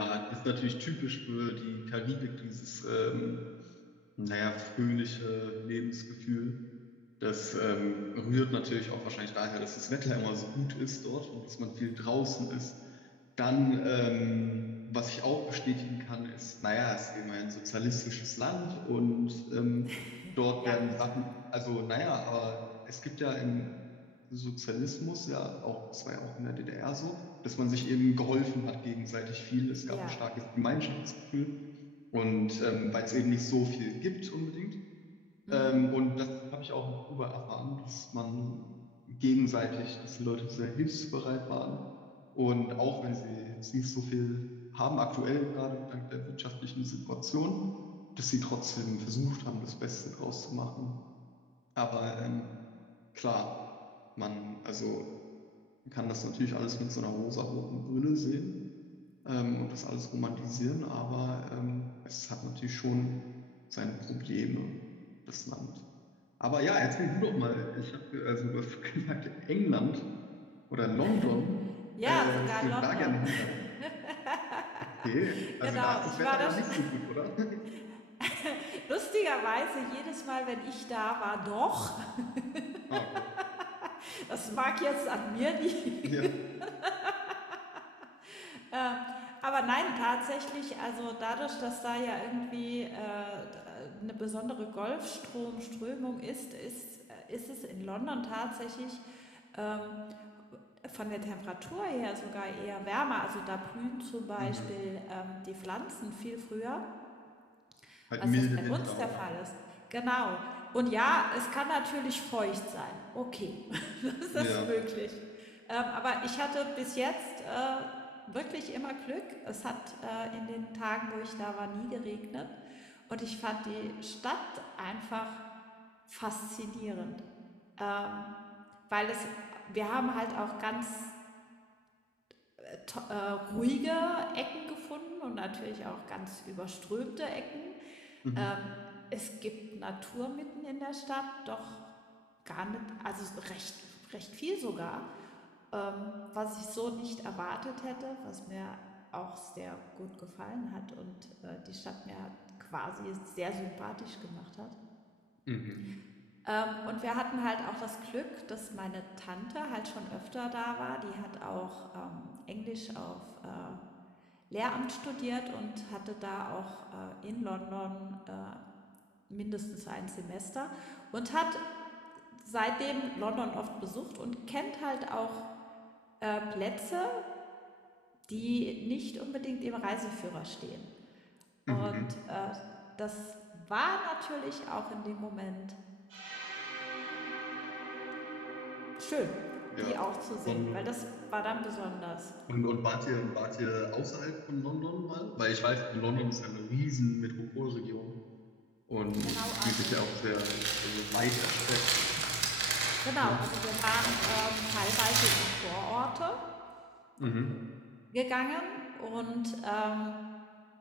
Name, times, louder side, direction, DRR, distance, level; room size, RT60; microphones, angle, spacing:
voice 1, 0.0-3.4 4.2-6.6 7.2-12.7 13.4-19.9 20.4-21.2 21.5-22.6 22.9-23.7 24.3-31.0 31.3-31.5 32.1-34.7 35.5-38.6 39.1-41.8 42.3-44.4 44.7-47.7 48.2-50.9 51.8-52.5 53.1-53.5 54.2-55.0 55.9-58.6 59.2-63.2 63.7-64.7 65.3-65.7 66.4-70.0 70.7-71.6 72.1-73.5 75.0-77.6 82.9-83.1 86.0-86.3 104.4-104.7 108.1-109.2 114.3-114.7 138.2-138.5 155.5-155.9 181.7-182.1 189.7-190.0 190.5-190.8 192.5-198.1 198.9-202.0 203.2-203.4 207.2-207.6, left 3 dB, 60° left, 7 dB, 0.5 m, -33 dB
voice 2, 19.8-21.0 29.9-30.2 35.5-35.8 71.2-71.3 72.0-76.8 78.2-82.7 82.9-83.0 83.4-86.3 86.6-87.6 88.2-96.8 97.1-99.9 100.8-106.8 107.8-108.3 108.6-117.9 118.3-124.4 124.8-125.4 126.1-127.2 127.8-128.3 128.9-129.3 129.7-131.0 132.6-138.7 139.1-141.8 142.5-145.3 145.7-148.7 149.1-150.1 150.4-151.1 151.4-152.3 152.7-154.7 156.4-163.8 164.5-168.6 169.3-171.6 172.3-175.5 176.2-177.2 178.3-180.9 181.7-182.6 183.0-185.7 189.0-189.3 189.8-191.0 191.3-192.3 199.2-200.0 203.0-206.4 208.1-210.1, equal, ahead, 3 dB, 0.5 m, -37 dB
sound 1, 186.1-193.9, right 2 dB, 85° right, 2.5 m, -44 dB
Crumpling crinkling, 198.9-206.2, right 3 dB, 60° right, 1.2 m, -33 dB
11.0 x 5.0 x 5.1 m, 2.1 s
head